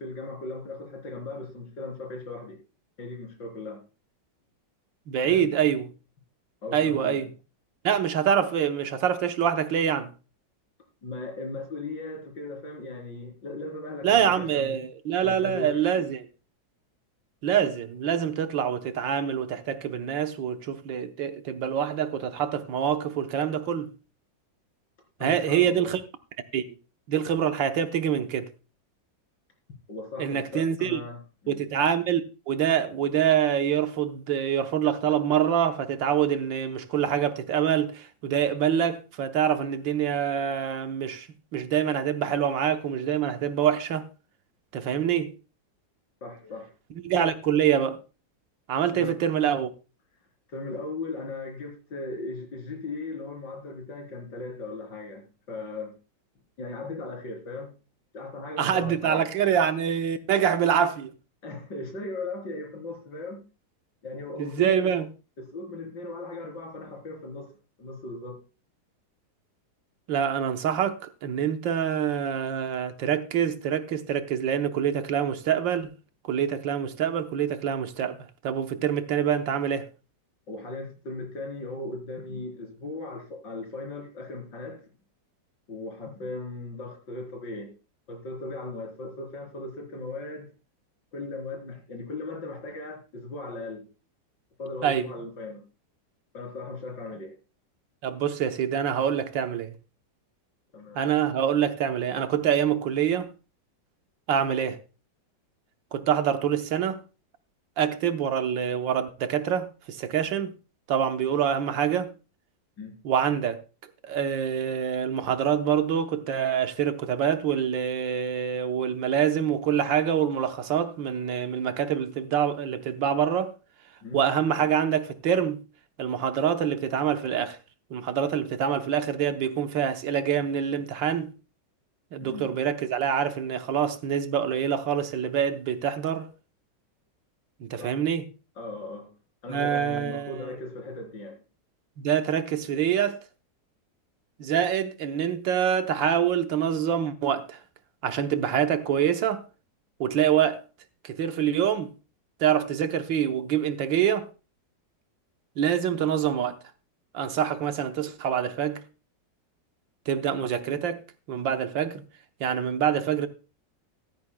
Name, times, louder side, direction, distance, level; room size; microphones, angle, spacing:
voice 1, 0.0-2.6 3.0-3.8 5.2-5.5 6.6-7.3 11.0-14.9 15.2-15.8 25.2-25.9 29.9-31.6 46.2-46.7 48.9-49.2 50.5-55.9 56.6-57.8 58.1-59.3 61.4-63.4 64.0-64.9 65.4-67.5 67.8-68.4 80.5-84.8 85.7-87.7 88.1-90.5 91.1-93.8 94.6-95.6 96.3-97.3 100.7-101.0 112.8-113.0 124.0-124.2 132.2-132.5 137.8-138.0 138.6-139.1 139.4-141.4 155.9-156.1, left 2 dB, 80° left, 4.3 m, -37 dB
voice 2, 5.1-5.9 6.7-7.3 7.8-10.1 14.0-16.3 17.4-23.9 25.2-26.0 26.5-26.6 27.1-28.5 30.2-31.0 31.5-41.3 41.5-44.1 44.7-45.3 47.1-48.0 48.7-49.7 58.6-61.1 64.4-65.1 70.1-75.9 76.3-78.2 78.4-79.9 94.8-95.1 98.0-99.8 101.0-103.3 104.3-104.8 105.9-107.0 107.8-110.6 110.9-112.1 113.1-113.6 114.0-123.5 124.1-125.6 126.0-127.6 127.9-131.3 132.1-136.3 137.6-138.2 139.5-140.5 142.0-143.2 144.4-147.6 148.0-149.4 150.0-150.6 151.0-151.9 152.4-154.3 155.6-156.6 157.1-158.8 160.1-161.0 161.3-162.0 162.4-163.3, right 9 dB, 85° right, 1.7 m, -25 dB
15.5 x 13.0 x 2.2 m
omnidirectional pair, 2.0 m